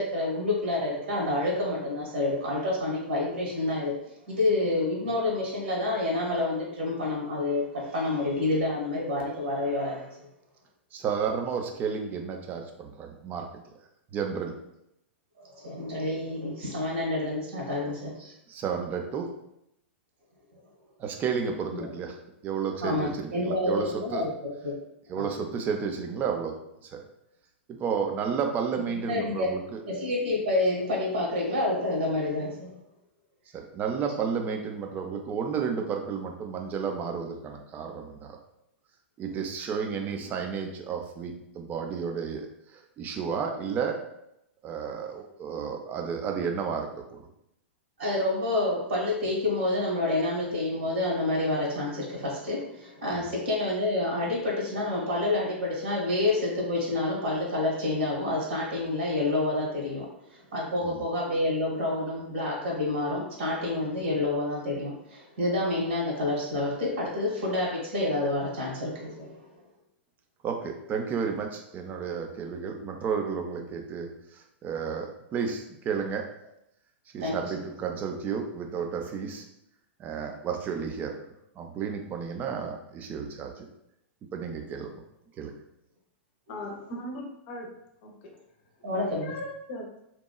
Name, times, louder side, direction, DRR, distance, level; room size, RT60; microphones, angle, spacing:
voice 1, 0.0-3.9 4.3-10.1 15.4-18.3 21.7-21.9 22.8-24.8 25.1-25.3 29.0-29.5 29.9-32.8 48.0-69.5 77.2-77.5 88.8-89.3, left 2 dB, 70° right, -3 dB, 1.0 m, -28 dB
voice 2, 10.9-13.5 14.1-14.5 18.5-19.3 21.0-22.2 22.4-24.2 25.1-26.6 26.9-27.0 27.7-29.8 33.5-38.4 39.2-42.5 42.7-44.0 44.6-46.9 53.1-53.3 60.8-61.0 70.4-76.3 77.1-79.5 80.0-81.1 81.6-83.6 84.3-84.9 85.4-85.5, right 6 dB, 25° right, 3 dB, 0.4 m, -32 dB
voice 3, 86.5-87.7 88.0-88.3 88.9-89.9, left 1 dB, 50° left, 2 dB, 0.7 m, -39 dB
2.9 x 2.2 x 2.3 m, 0.80 s
figure-of-eight pair, 105°, 7 cm